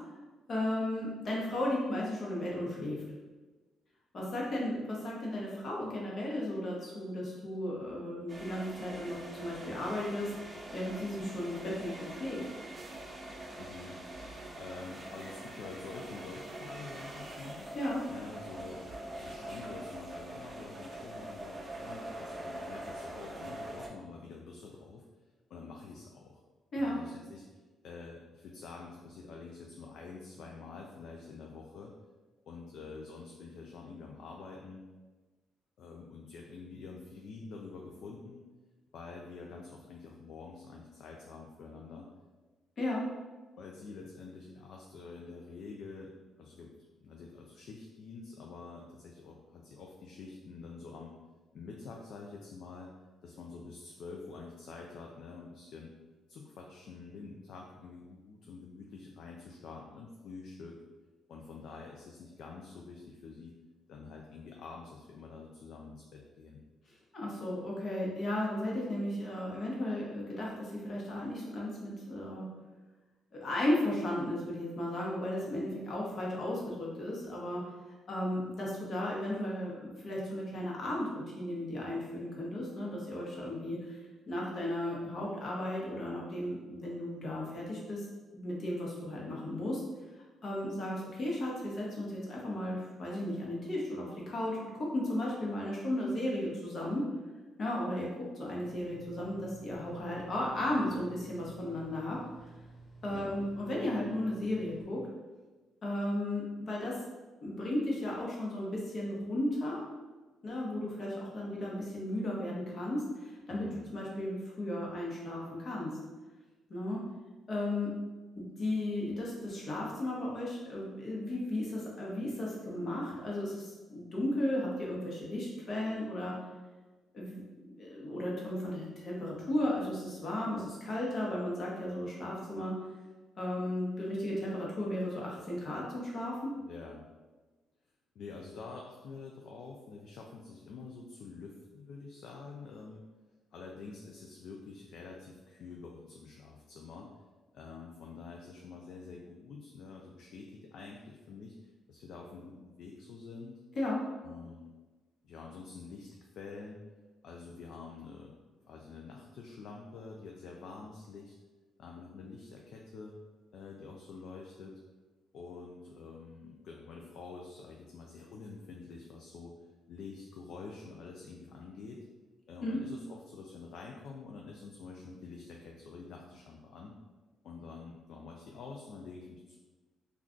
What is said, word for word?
Ähm, deine Frau liegt meistens schon im Bett und schläft. Was sagt denn was sagt denn deine Frau generell so dazu, dass du, ähm, die ganze Zeit dann noch zum Beispiel arbeitest, während sie sich schon ins Bett legt und schläft? Ähm, ähm, also es gibt ja solche Möglichkeiten, sag ich mal. Ja. Ne, so Schranke, dass man vielleicht auch mal irgendwie gucken, ne, dass man merkt, dass der Bauch knackig ist und man mal wieder Lust hat drauf und dann mache ich es auch. Ne, also Ja. es ist jetzt nicht äh, ich würde sagen, das passiert allerdings jetzt nur ein, zweimal vielleicht in der Woche und, äh, sonst bin ich halt schon irgendwie am Arbeiten. Ähm, und sie hat irgendwie ihren Frieden darüber gefunden, weil wir ganz oft eigentlich auch morgens eigentlich Zeit haben füreinander. Ja. Weil sie letztendlich erst, äh, in der Regel also es gibt na, sie hat also Schichtdienst, aber tatsächlich auch hat sie oft die Schichten dann so am Mittag, sage ich jetzt mal, dass man so bis zwölf Uhr eigentlich Zeit hat, ne, 'n bisschen zu quatschen, den Tag irgendwie gut und gemütlich reinzustarten, dann Frühstück. Und von daher ist es nicht ganz so wichtig für sie dann halt irgendwie abends, dass wir immer da so zusammen ins Bett gehen. Ach so, okay. Ja, sonst hätte ich nämlich, äh, eventuell gedacht, dass sie vielleicht da nicht so ganz mit, äh, einverstanden ist, würde ich jetzt mal sagen, wobei das im Endeffekt auch falsch ausgedrückt ist, aber, ähm, dass du da eventuell vielleicht so 'ne kleine Abendroutine mit ihr einführen könntest, ne, dass ihr euch da irgendwie nach deiner Hauptarbeit oder nachdem wenn du da fertig bist mit dem, was du halt machen musst, ähm, sagst: „Okay, Schatz, wir setzen uns jetzt einfach mal, weiß ich nicht, an den Tisch oder auf die Couch und gucken zum Beispiel mal 'ne Stunde Serie zusammen“, ja, oder ihr guckt so eine Serie zusammen, dass ihr auch halt a abends so 'n bisschen was voneinander habt. Ja. Ähm, und wenn ihr halt nur 'ne Serie guckt, ähm weil das bringt dich ja auch schon so 'n bisschen runter, ne, wo du vielleicht auch dann wieder 'n bisschen müder werden kannst, damit du Mhm. zum Beispiel früher einschlafen kannst, ne? Ähm, die das das Schlafzimmer bei euch, äh, wie wie ist das äh, wie ist das gemacht? Also, ist es dunkel? Habt ihr irgendwelche Lichtquellen oder w äh, oder Ton von der Temperatur? Also, ist es warm, ist es kalt da? Weil man sagt ja so Schlafzimmer, ähm, die richtige Temperatur wäre so achtzehn Grad zum Schlafen. Ja. Ne, also da achten wir drauf, ne? Wir schaffen es nicht immer so zu lüften, würde ich sagen. Ähm, allerdings ist es wirklich relativ kühl bei uns im Schlafzimmer. Ähm, von daher ist es schon mal sehr, sehr gut, ne? Also bestätigt eigentlich für mich, dass wir da auf 'nem guten Weg so sind. Ja. Ähm, ja, ansonsten Lichtquellen. Also, wir haben 'ne quasi 'ne Nachttischlampe, die hat sehr warmes Licht. Dann haben wir noch 'ne Lichterkette, äh, die auch so leuchtet. Und, ähm, genau, meine Frau ist, sage ich jetzt mal, sehr unempfindlich, was so Licht, Geräusche und alles irgendwie angeht. Äh, und dann Mhm. ist es oft so, dass wir dann reinkommen und dann ist dann zum Beispiel die Lichterkette oder die Nachttischlampe an. Und dann, genau, mache ich die aus und dann lege ich mich zu.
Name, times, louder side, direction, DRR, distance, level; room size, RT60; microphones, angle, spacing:
voice 1, 0.5-3.0 4.1-12.4 17.7-18.0 26.7-27.0 42.8-43.0 67.1-72.5 73.3-77.6 78.1-84.0 84.3-88.0 88.3-89.8 90.4-97.0 97.6-102.2 103.0-105.0 105.8-106.9 107.4-109.8 110.4-113.6 113.9-115.9 116.7-117.0 117.5-117.9 118.4-126.4 127.1-127.4 127.7-132.7 133.4-136.5 153.8-154.0 172.6-172.8, left 1 dB, 50° left, -4 dB, 0.9 m, -35 dB
sound 1, 8.3-23.9, right 1 dB, 25° right, 0.5 m, -44 dB
voice 2, 13.6-14.0 14.6-17.7 18.1-25.1 25.5-26.4 26.7-31.9 32.5-34.8 35.8-38.4 38.9-42.1 43.6-46.7 47.0-51.1 51.5-52.9 53.2-55.9 56.3-60.8 61.3-63.5 63.9-66.6 103.1-103.4 113.5-114.0 136.6-137.0 138.2-143.0 143.5-147.1 147.5-153.6 154.2-154.7 155.2-156.1 156.4-156.8 157.2-158.4 158.7-161.3 161.8-163.2 163.5-164.8 165.3-169.5 169.9-172.0 172.5-176.9 177.4-179.6, left 4 dB, 70° left, 0 dB, 0.3 m, -47 dB
sound 2, 98.6-104.8, right 2 dB, 25° left, 1.2 m, -53 dB
2.4 x 2.3 x 3.7 m, 1.3 s
cardioid pair, 90°, 0 cm